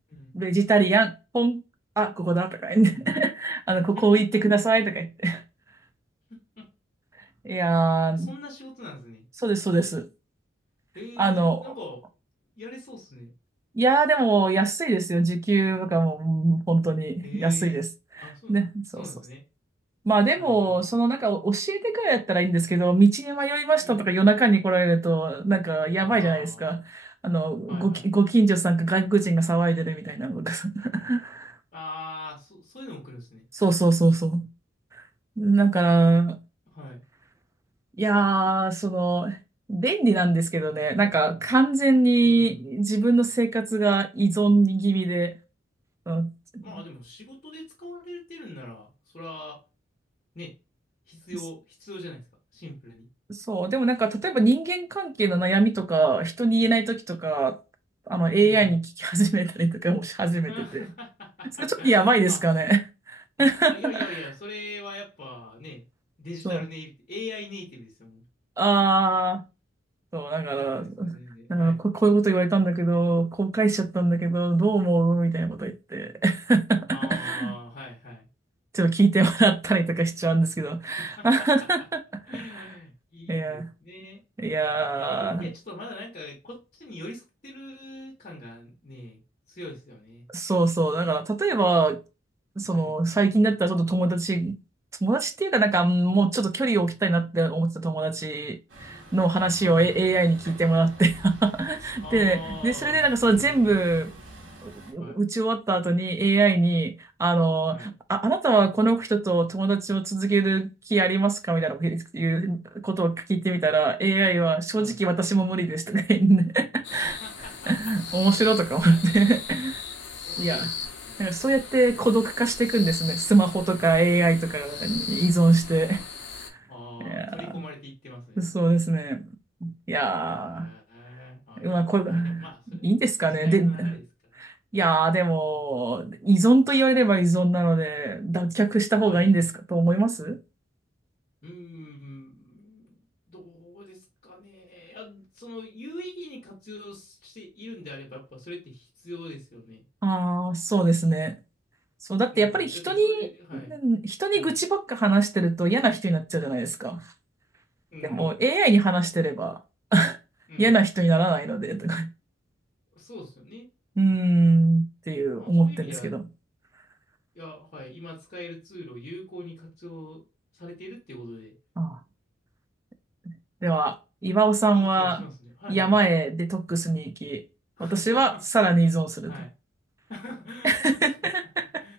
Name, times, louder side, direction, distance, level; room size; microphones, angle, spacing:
voice 1, 0.3-1.6 2.0-5.4 7.4-8.3 9.4-10.1 11.2-11.6 13.7-17.9 18.2-19.1 20.1-31.5 33.5-34.5 35.4-36.4 38.0-39.4 39.7-45.3 46.1-46.6 53.3-57.6 58.1-60.8 61.6-62.8 63.1-64.2 66.4-66.6 68.6-69.4 70.1-71.2 71.5-77.5 78.7-82.0 83.3-83.7 84.4-85.5 90.3-92.0 92.6-94.6 95.0-104.1 104.6-106.9 107.2-117.2 117.7-119.8 120.4-120.7 121.2-126.0 127.0-127.6 128.4-129.2 129.6-130.7 131.6-132.4 132.8-134.0 134.4-140.4 150.0-151.4 152.1-153.3 153.5-157.0 158.0-159.6 159.9-160.2 160.6-162.1 164.0-166.2 171.8-172.0 173.3-173.4 173.6-173.9 174.2-175.2 175.7-177.4 177.8-179.3 180.6-181.8, right 3 dB, 15° right, 0.3 m, -23 dB
voice 2, 3.9-4.6 6.3-6.6 8.2-9.2 10.9-12.0 12.6-13.3 17.2-17.8 18.2-18.6 18.9-19.4 20.3-21.0 23.8-24.1 26.0-26.8 27.7-28.1 31.7-33.5 36.7-37.0 42.2-42.6 46.6-49.6 50.3-50.5 51.1-52.2 52.5-53.1 58.3-58.7 60.5-62.4 63.7-65.8 66.2-68.2 70.5-71.8 76.9-78.3 81.0-81.5 82.3-84.2 85.0-89.2 89.5-90.2 92.7-93.0 99.6-100.0 102.0-103.8 105.0-105.2 107.7-107.9 114.8-115.0 117.2-117.9 118.8-119.3 120.0-121.2 126.7-128.6 130.3-134.0 139.0-139.4 141.4-143.0 143.3-149.8 152.3-153.7 154.3-154.6 157.9-158.4 160.5-160.7 163.0-163.7 165.4-166.1 167.3-170.2 170.5-171.5 174.7-176.0 177.8-178.4 179.3-179.5 180.1-181.2 181.8-181.9, left 1 dB, 35° left, 1.1 m, -42 dB
Truck, 98.7-104.9, right 1 dB, 75° right, 1.3 m, -45 dB
sound 1, 116.8-126.5, left 6 dB, 70° left, 0.7 m, -36 dB
3.1 x 2.9 x 2.7 m
head